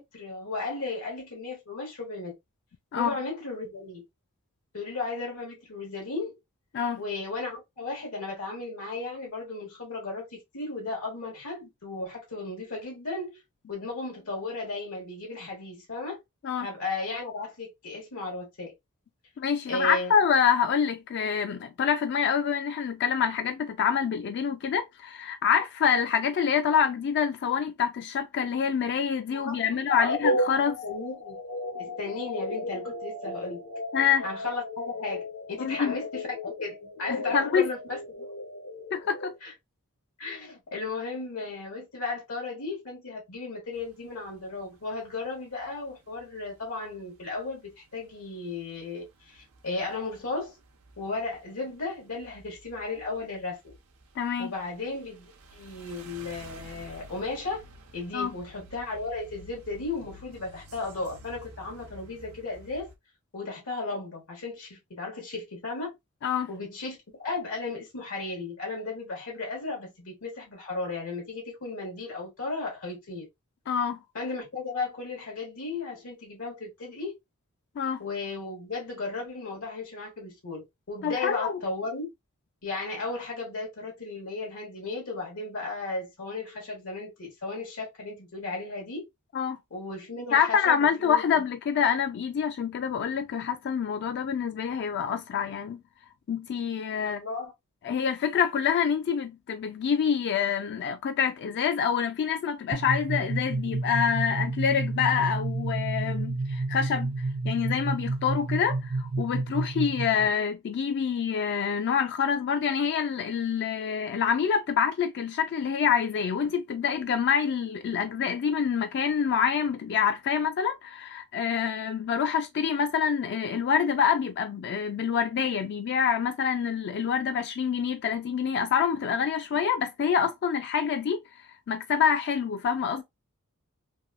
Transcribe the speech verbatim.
متر، هو قال لي قال لي كميه في القماش ربع متر، اه. ربع متر روزالين. تقولي له عايزه ربع متر روزالين. اه. و... وانا عارفه واحد انا بتعامل معاه يعني برضو من خبره، جربت كتير وده اضمن حد وحاجته نظيفه جدا ودماغه متطوره دايما بيجيب الحديث، فاهمه؟ اه هبقى يعني ابعت لك اسمه على الواتساب. ماشي. طب عارفه إيه... هقول لك طالع في دماغي قوي بما ان احنا بنتكلم على حاجات بتتعمل بالايدين وكده. عارفه الحاجات اللي هي طالعه جديده، الصواني بتاعت الشبكه اللي هي المرايه دي وبيعملوا عليها الخرز. استنيني يا بنتي، انا كنت لسه هقولك ها هنخلص حاجه حاجه انت اتحمستي فجاه كده عايزه تعرفي كله في بس. المهم بصي بقى الطاره دي، فانت هتجيبي الماتيريال دي من عند الراجل وهتجربي بقى. وحوار طبعا في الاول بتحتاجي قلم رصاص وورق زبده، ده اللي هترسمي عليه الاول الرسم. تمام. وبعدين بتجيبي القماشه دي اه وتحطها على ورقه الزبده دي، والمفروض يبقى تحتها اضاءه. فانا كنت عامله ترابيزه كده ازاز وتحتها لمبه عشان تشفي، تعرفي تشفي، فاهمه؟ اه وبتشفي بقى بقلم اسمه حريري. القلم ده بيبقى حبر ازرق بس بيتمسح بالحراره، يعني لما تيجي تكوي المنديل او الطاره هيطير. اه فانت محتاجه بقى كل الحاجات دي عشان تجيبها وتبتدئي. اه و- وبجد جربي، الموضوع هيمشي معاكي بسهوله. طب وبدايه بقى حلو. تطوري. يعني اول حاجه بدايه طرات اللي هي الهاند ميد، وبعدين بقى صواني الخشب زي ما انت، صواني الشبكه اللي انت بتقولي عليها دي، اه وفي انت منها عارفه انا خشب عملت وفي واحده منها قبل كده انا بايدي، عشان كده بقولك حاسه ان الموضوع ده بالنسبه لي هيبقى اسرع يعني. انتي آه، والله. هي الفكره كلها ان انتي بت بتجيبي آم، قطعه ازاز، او في ناس ما بتبقاش عايزه ازاز بيبقى اكليريك بقى او آم، خشب، يعني زي ما بيختاروا كده. وبتروحي آه، تجيبي آه، نوع الخرز برضه، يعني هي ال- ال- العميله بتبعتلك الشكل اللي هي عايزاه، وانتي بتبداي تجمعي ال- الاجزاء دي من مكان معين بتبقي عارفاه. مثلا آه، بروح اشتري مثلا آه، الورد بقى بيبقى ب- آه، بالوردية، بيبيع مثلا ال- الوردة بعشرين جنيه بتلاتين جنيه، اسعارهم بتبقى غالية شوية، بس هي اصلا الحاجة دي مكسبها حلو، فاهمة قصدي؟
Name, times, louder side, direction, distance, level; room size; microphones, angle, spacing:
voice 1, 0.0-2.3 2.9-4.0 4.7-6.4 7.0-13.4 13.7-16.2 16.6-18.7 19.7-20.1 29.4-30.3 30.8-31.4 31.8-33.6 34.2-35.2 35.5-38.3 39.4-39.5 40.2-50.6 51.0-53.7 54.4-57.6 57.9-62.9 63.3-65.9 66.5-73.3 74.1-77.2 78.0-82.1 82.6-89.1 89.7-91.4 97.0-97.5, left 3 dB, 90° left, 1.4 m, -35 dB
voice 2, 19.4-30.8 33.9-34.2 35.6-35.9 37.1-37.7 38.9-39.3 54.2-54.5 58.1-58.3 66.2-66.5 73.7-74.0 77.8-78.0 81.0-81.6 89.3-89.6 90.3-95.8 96.3-97.2 97.8-131.2 131.7-133.0, left 7 dB, 50° left, 0.3 m, -26 dB
Void Ripples, 30.2-39.4, left 1 dB, 75° left, 0.7 m, -34 dB
sound 1, 43.7-63.0, right 1 dB, 85° right, 0.8 m, -52 dB
sound 2, 102.7-110.3, right 3 dB, 25° right, 0.4 m, -30 dB
3.4 x 2.5 x 2.3 m
head